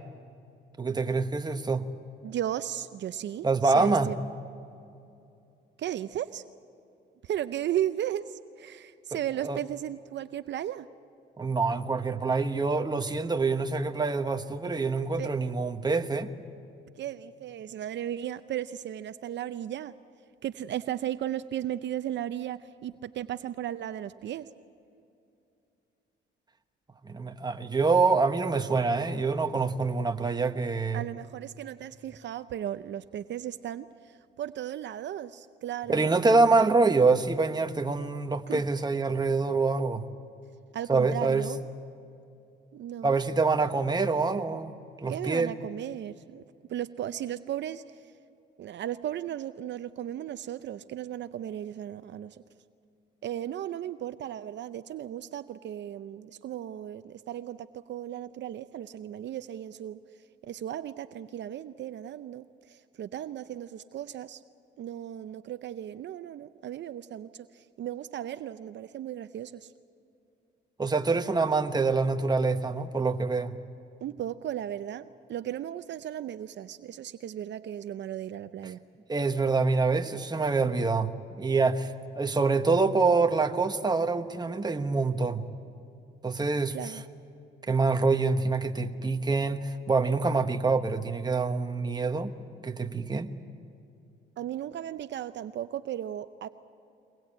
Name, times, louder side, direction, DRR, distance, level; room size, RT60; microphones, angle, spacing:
voice 1, 0.8-1.8 3.4-4.1 9.4-9.6 11.4-16.3 27.0-31.0 35.9-40.0 40.9-41.5 43.0-44.7 45.0-45.5 70.8-73.6 79.1-85.4 86.2-86.8 87.7-92.3 92.6-93.3, right 4 dB, 20° right, 7 dB, 1.2 m, -26 dB
voice 2, 2.2-4.1 5.8-6.4 7.2-10.9 15.2-15.3 17.0-19.9 20.4-24.5 30.9-36.2 38.5-38.6 40.7-41.6 42.7-43.2 45.1-46.4 46.7-48.1 48.6-52.4 53.2-60.0 60.4-64.4 64.8-69.7 74.0-78.8 86.7-87.0 94.4-96.5, right 11 dB, 65° right, 12 dB, 0.6 m, -36 dB
23.0 x 19.5 x 8.7 m, 2.7 s
cardioid pair, 90°, 20 cm